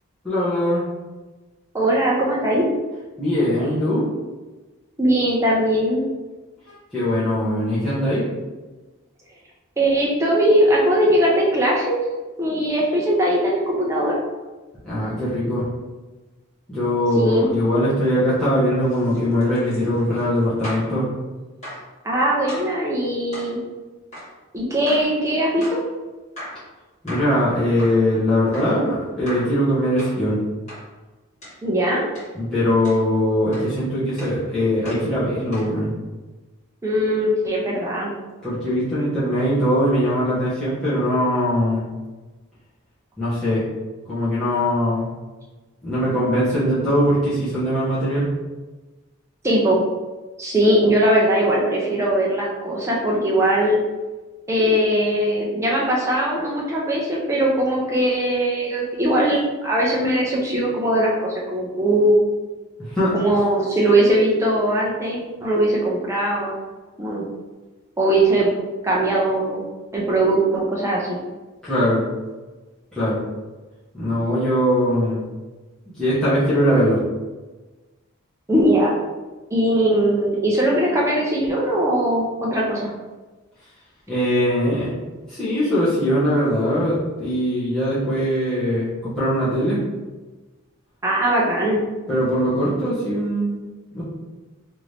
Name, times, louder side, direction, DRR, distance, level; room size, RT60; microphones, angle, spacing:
voice 1, 0.2-0.8 3.2-4.0 6.7-8.2 14.8-15.6 16.7-21.1 27.0-30.4 32.3-35.9 38.4-41.8 43.2-43.6 44.1-45.1 45.8-48.3 62.8-63.1 71.6-72.0 72.9-73.2 73.9-75.2 76.0-77.0 84.1-84.9 85.3-89.8 92.1-93.6 93.9-94.0, equal, 5° left, -14 dB, 0.9 m, -21 dB
voice 2, 1.7-2.6 5.0-6.0 9.8-12.0 12.4-14.2 17.2-17.5 22.0-23.6 24.5-25.8 31.6-32.0 36.8-38.1 49.4-49.8 50.4-53.8 54.5-62.2 63.1-66.6 67.0-67.2 68.0-68.5 68.8-69.7 69.9-71.2 78.5-78.9 79.5-82.9 91.0-91.8, right 1 dB, 15° right, -4 dB, 0.4 m, -20 dB
sound 1, 18.8-21.0 21.6-21.9 22.5-22.8 23.3-23.6 24.1-24.3 24.9-25.2 25.6-25.9 26.4-26.7 27.1-27.4 27.8-28.1 28.5-28.8 29.3-29.6 30.0-30.2 30.7-30.9 31.4-31.6 32.1-32.3 32.8-33.1 33.5-33.7 34.2-34.4 34.8-35.1 35.5-35.7, left 1 dB, 30° left, 1.3 m, -37 dB
2.9 x 2.5 x 3.2 m, 1.2 s
head